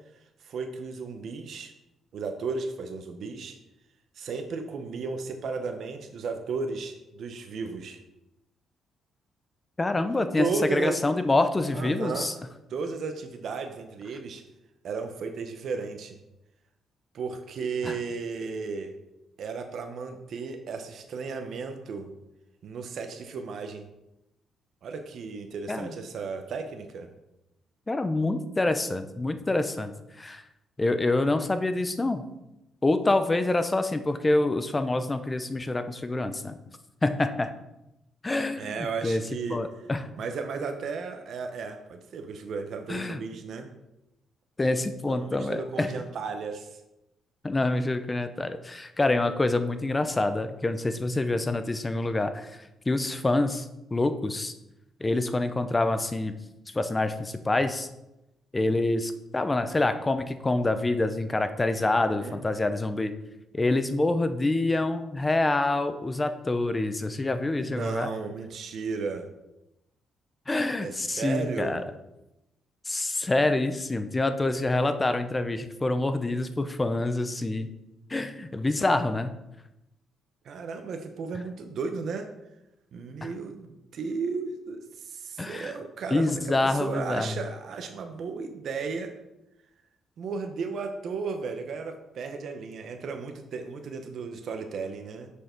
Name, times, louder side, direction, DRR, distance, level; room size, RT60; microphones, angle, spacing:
voice 1, 0.4-1.7 2.1-3.5 4.2-8.0 10.4-11.0 11.7-12.3 12.7-14.4 14.8-16.2 17.1-19.0 19.4-22.1 22.6-23.9 24.8-27.1 38.6-39.6 40.2-43.7 45.1-46.7 62.0-62.4 67.6-69.2 70.8-71.8 80.4-82.3 82.9-89.1 90.2-95.3, right 4 dB, 65° right, 5 dB, 0.9 m, -34 dB
voice 2, 9.8-10.5 10.7-12.3 17.8-17.9 25.7-25.9 27.9-29.9 30.2-30.4 30.8-32.2 32.8-36.6 37.0-37.5 38.2-38.7 39.0-39.2 39.5-40.1 42.9-43.2 44.6-45.9 47.4-52.5 52.9-53.7 53.9-54.5 55.0-56.3 56.7-57.9 58.5-63.1 63.5-68.1 70.5-71.8 72.9-77.7 78.1-79.3 83.2-83.3 85.4-85.7 86.1-87.3, left 2 dB, 20° left, 9 dB, 0.6 m, -26 dB
6.5 x 5.5 x 4.5 m, 0.91 s
cardioid pair, 90°, 0 cm